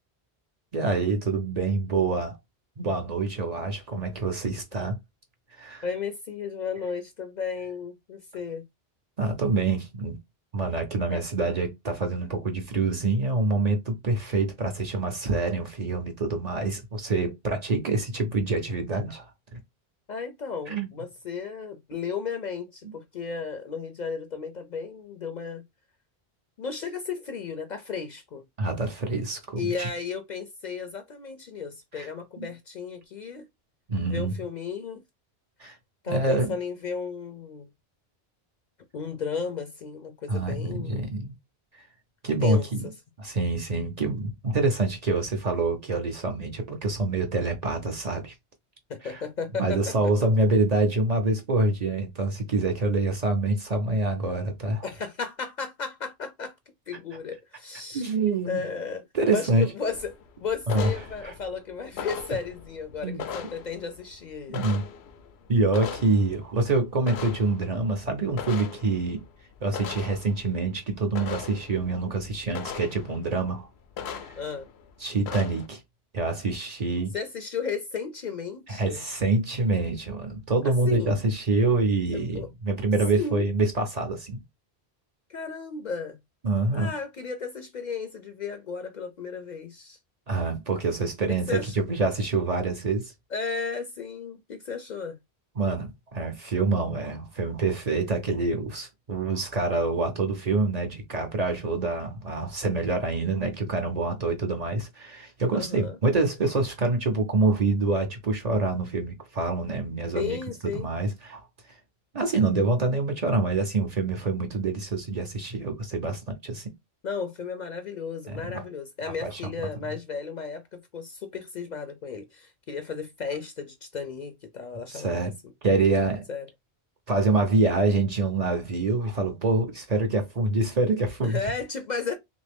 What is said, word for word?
E aí, tudo bem? Boa, boa noite, eu acho. Como é que você está? Oi, Messias, boa noite, tudo bem? Você? Ah, tô bem. Mano, aqui na minha Tá- cidade é- tá fazendo um pouco de friozinho, é um momento perfeito para assistir uma série, um filme e tudo mais. Você pratica esse tipo de atividade? Ah, então, você leu minha mente, porque no Rio de Janeiro também tá bem, deu uma... Não chega a ser frio, né? Tá fresco. Ah, tá fresco. E aí eu pensei exatamente nisso, pegar uma cobertinha aqui, ver um Hum, filminho. Tava é, pensando em ver um, um drama, assim, uma coisa ah, bem entendi. Que bom tensa. que, sim, sim, que interessante que você falou que eu li sua mente, é porque eu sou meio telepata, sabe? Mas eu só uso a minha habilidade uma vez por dia, então se quiser que eu leia sua mente, só amanhã agora, tá? Que figura. Hum. É, mas que Interessante. você, Ah, você fa- falou que vai ver sériezinha agora. O que que você pretende assistir aí? hum. Pior que você comentou de um drama, sabe um filme que eu assisti recentemente, que todo mundo assistiu e eu nunca assisti antes, que é tipo um drama? Ah, Titanic. Eu assisti você assistiu recentemente? recentemente, mano. Todo mundo já Assim, assistiu eu- e eu- minha primeira vez foi sim, mês passado, assim. caramba. Aham. Ah, eu queria ter essa experiência de ver agora pela primeira vez. Ah, porque a sua O que que você experiência é que achou? tipo, já assistiu várias vezes. É, sim. O que que você achou? Mano, é filmão, é um filme perfeito, aquele, os, os cara, o ator do filme, né, de Capra ajuda a ser melhor ainda, né, que o cara é um bom ator e tudo mais. Eu gostei. Aham. Muitas pessoas ficaram, tipo, comovido a, tipo, chorar no filme, que falam, né, minhas Sim, amigas e tudo sim. mais. Assim, não deu vontade nenhuma de chorar, mas, assim, o filme foi muito delicioso de assistir, eu gostei bastante, assim. Não, o filme é maravilhoso, É uma, maravilhoso. A uma minha paixão filha quanto mais velha, uma época, ficou super cismada com ele. Queria fazer festa de Titanic e tal, ela achava o sério. máximo. Queria Sério. fazer uma viagem de um navio e falou, pô, espero que afunde, espero que afunde. É, tipo, mas é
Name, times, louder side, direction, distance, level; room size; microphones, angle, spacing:
voice 1, 0.7-2.3 2.8-5.0 5.6-5.8 9.2-10.2 10.5-19.3 20.7-20.9 28.6-29.9 32.0-32.1 32.4-32.5 33.9-34.4 35.6-35.8 36.1-36.5 40.3-41.3 42.2-42.9 43.2-48.3 49.0-49.2 49.6-54.8 57.9-58.7 59.1-59.7 60.7-60.9 61.2-61.3 63.0-63.2 64.5-64.8 65.5-69.2 69.6-73.7 75.0-75.8 76.1-77.1 78.7-84.4 86.4-86.9 90.3-93.1 95.6-110.4 110.6-111.4 112.1-116.7 118.3-118.6 119.2-119.4 124.9-125.3 125.6-126.3 127.1-131.4, right 3 dB, 45° right, 0.7 m, -26 dB
voice 2, 5.8-8.7 11.1-11.2 20.1-25.7 26.6-28.4 29.6-33.5 34.1-35.0 36.0-37.7 38.9-41.1 42.4-42.9 48.9-50.1 54.8-56.6 56.9-58.1 58.5-59.0 59.3-60.1 60.4-64.7 74.4-74.7 77.1-79.0 80.6-81.2 82.1-82.5 83.1-83.5 85.3-86.2 86.7-90.0 91.3-91.8 93.3-95.2 105.5-106.0 110.1-110.9 117.0-125.3 126.3-126.5 131.2-132.1, left 5 dB, 55° left, 0.6 m, -34 dB
sound 1, 59.8-73.6 73.9-74.9 75.2-75.7, left 7 dB, 80° left, 0.8 m, -39 dB
3.1 x 2.6 x 3.4 m
omnidirectional pair, 1.1 m